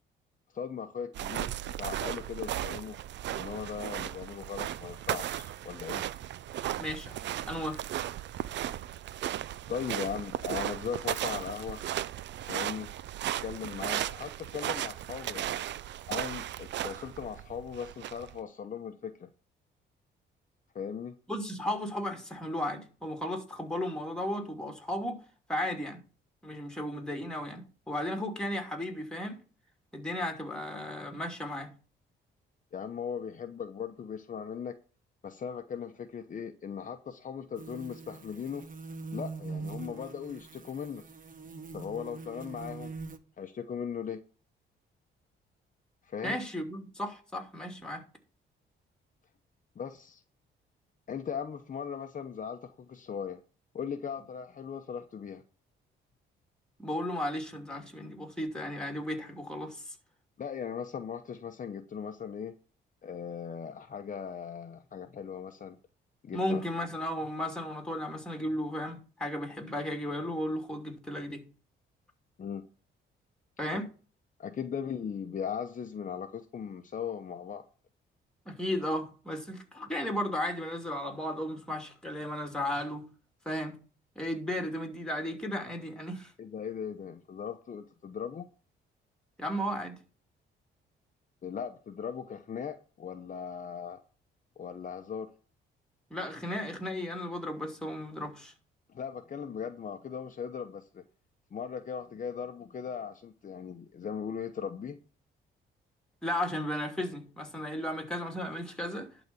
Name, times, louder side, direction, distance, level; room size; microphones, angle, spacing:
voice 1, 0.5-3.0 3.3-6.0 9.7-11.8 12.5-12.9 13.4-15.7 16.1-19.3 20.7-21.1 32.7-34.8 35.2-38.7 39.1-41.0 41.7-43.0 43.4-44.2 46.0-46.4 49.8-50.2 51.1-53.4 53.7-55.4 60.4-62.5 63.0-65.8 66.2-66.6 72.4-72.7 74.4-77.6 86.4-88.5 91.4-94.0 94.6-95.3 98.9-101.0 101.5-105.0, left 7 dB, 40° left, 0.9 m, -38 dB
sound 1, 1.1-18.4, right 12 dB, 65° right, 0.5 m, -36 dB
voice 2, 6.8-7.8 21.3-25.2 25.5-26.0 26.4-29.4 29.9-31.7 46.2-48.0 56.8-60.0 66.3-71.4 73.6-73.9 78.5-83.1 83.4-83.8 84.2-86.3 89.4-90.0 96.1-98.5 106.2-109.2, left 1 dB, 5° left, 2.6 m, -35 dB
sound 2, 37.6-43.2, right 4 dB, 40° right, 1.2 m, -42 dB
11.5 x 4.1 x 6.9 m
cardioid pair, 90°, 20 cm